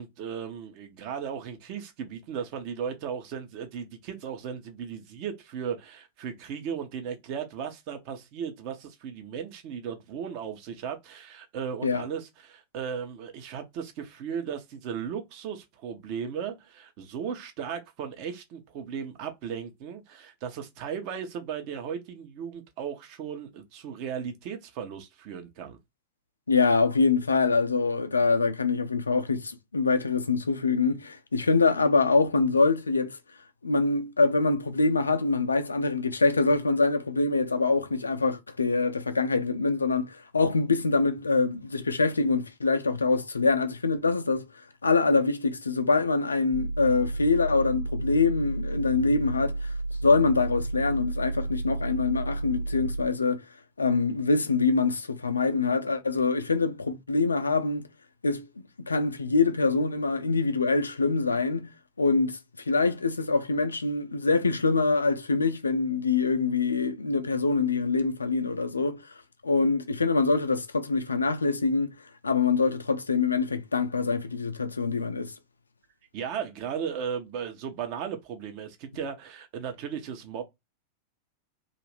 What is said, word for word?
Und ähm, gerade auch in Kriegsgebieten, dass man die Leute auch, sens äh, die, die Kids auch sensibilisiert für, für Kriege und denen erklärt, was da passiert, was es für die Menschen, die dort wohnen, auf sich hat äh, und Ja, alles. Ähm, ich habe das Gefühl, dass diese Luxusprobleme so stark von echten Problemen ablenken, dass es teilweise bei der heutigen Jugend auch schon zu Realitätsverlust führen kann. ja, auf jeden Fall. Also da, da kann ich auf jeden Fall auch nichts weiteres hinzufügen. Ich finde aber auch, man sollte jetzt, man, äh, wenn man Probleme hat und man weiß, anderen geht schlechter, sollte man seine Probleme jetzt aber auch nicht einfach der, der Vergangenheit widmen, sondern auch ein bisschen damit äh, sich beschäftigen und vielleicht auch daraus zu lernen. Also ich finde, das ist das Aller, Allerwichtigste. Sobald man einen äh, Fehler oder ein Problem in seinem Leben hat, soll man daraus lernen und es einfach nicht noch einmal machen, beziehungsweise ähm, wissen, wie man es zu vermeiden hat. Also ich finde, Probleme haben, es kann für jede Person immer individuell schlimm sein. Und vielleicht ist es auch für Menschen sehr viel schlimmer als für mich, wenn die irgendwie eine Person in ihrem Leben verlieren oder so. Und ich finde, man sollte das trotzdem nicht vernachlässigen, aber man sollte trotzdem im Endeffekt dankbar sein für die Situation, die man ist. Ja, gerade äh, bei so banale Probleme. Es gibt ja äh, natürlich das Mob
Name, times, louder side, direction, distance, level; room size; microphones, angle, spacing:
voice 1, 0.0-25.8 76.1-80.4, right 7 dB, 45° right, 0.7 m, -36 dB
voice 2, 26.5-33.2 33.6-44.5 44.8-49.7 50.0-53.4 53.8-57.9 58.2-58.5 58.8-61.7 62.0-62.4 62.7-69.0 69.4-71.9 72.2-75.3, left 4 dB, 75° left, 0.4 m, -24 dB
sound 1, 46.5-53.0, right 2 dB, 80° right, 0.7 m, -32 dB
2.7 x 2.4 x 3.1 m
figure-of-eight pair, 90°, 0 cm